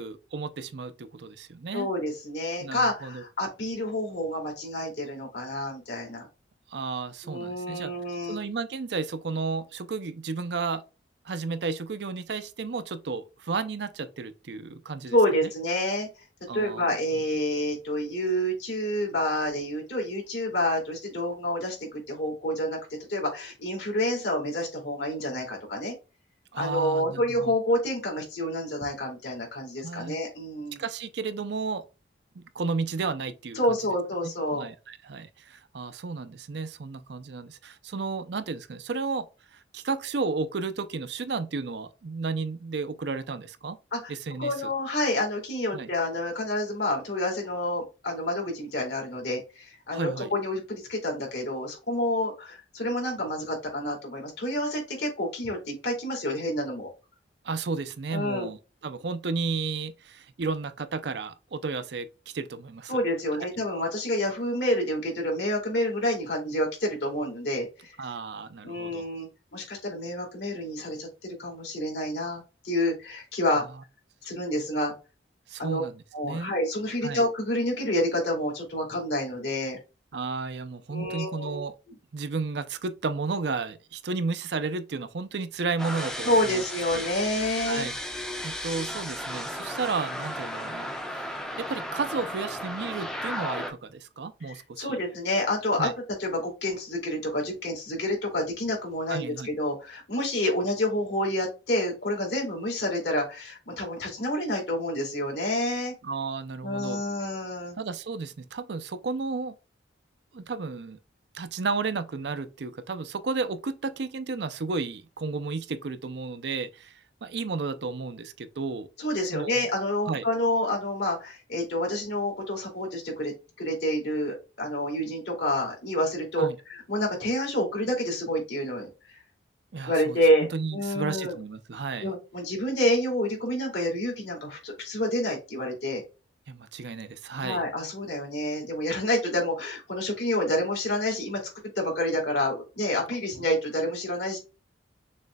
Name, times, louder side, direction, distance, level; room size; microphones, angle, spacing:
voice 1, 0.0-1.9 2.6-3.2 6.7-7.9 8.3-10.8 11.2-15.2 16.5-16.9 17.1-17.2 26.5-27.5 29.8-30.2 30.8-31.8 32.4-33.8 34.2-43.8 44.1-44.5 45.7-45.9 49.9-50.3 57.4-58.6 58.8-62.9 63.4-63.5 68.0-69.1 75.5-76.5 77.0-77.2 80.1-81.8 82.1-86.6 86.9-87.1 87.6-88.0 88.4-95.0 95.8-95.9 99.1-99.5 106.0-107.0 107.8-109.5 110.3-111.0 111.3-118.9 119.3-119.7 120.1-120.2 126.4-126.6 129.7-130.2 130.5-132.1 136.5-137.6, right 4 dB, 65° right, 0.5 m, -33 dB
voice 2, 1.7-6.3 7.2-8.5 15.1-16.1 16.5-22.8 23.1-25.9 26.5-30.8 33.5-34.6 43.9-44.1 44.4-56.9 58.1-58.5 62.9-68.0 68.6-73.6 74.2-74.9 75.6-75.8 76.1-79.8 80.9-81.6 86.2-87.9 94.4-95.9 96.2-105.9 106.6-107.7 119.0-129.2 129.8-131.3 132.0-136.0 137.4-141.4 141.8-144.4, left 1 dB, 70° left, 2.6 m, -28 dB
sound 1, 85.8-93.7, equal, 5° left, 0.6 m, -35 dB
6.6 x 3.2 x 2.3 m
head